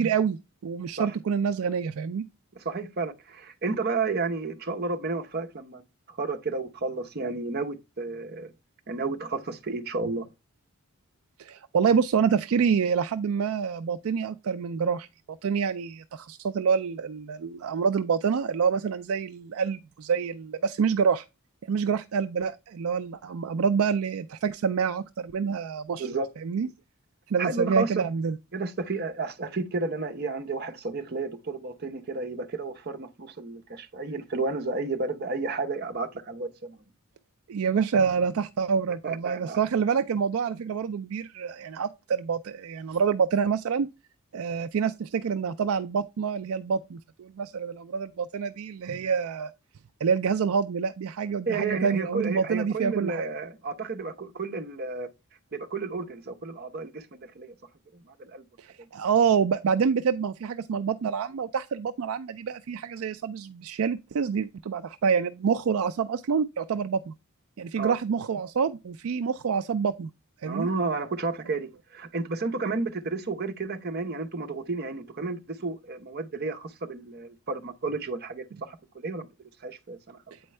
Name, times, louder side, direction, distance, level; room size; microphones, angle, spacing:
voice 1, 0.0-2.3 11.4-15.1 15.4-21.2 21.7-26.1 26.4-26.7 27.3-28.4 37.5-43.9 44.3-49.5 50.0-53.3 58.6-67.1 67.6-70.1 70.4-70.7, right 6 dB, 65° right, 0.4 m, -27 dB
voice 2, 2.6-5.8 6.1-8.5 8.9-10.3 26.0-26.3 27.4-28.0 28.5-36.8 39.0-39.6 51.5-55.1 55.5-57.5 58.2-58.4 67.7-67.9 70.4-79.3 79.6-80.2, right 3 dB, 45° right, 0.7 m, -32 dB
8.5 x 4.4 x 3.2 m
head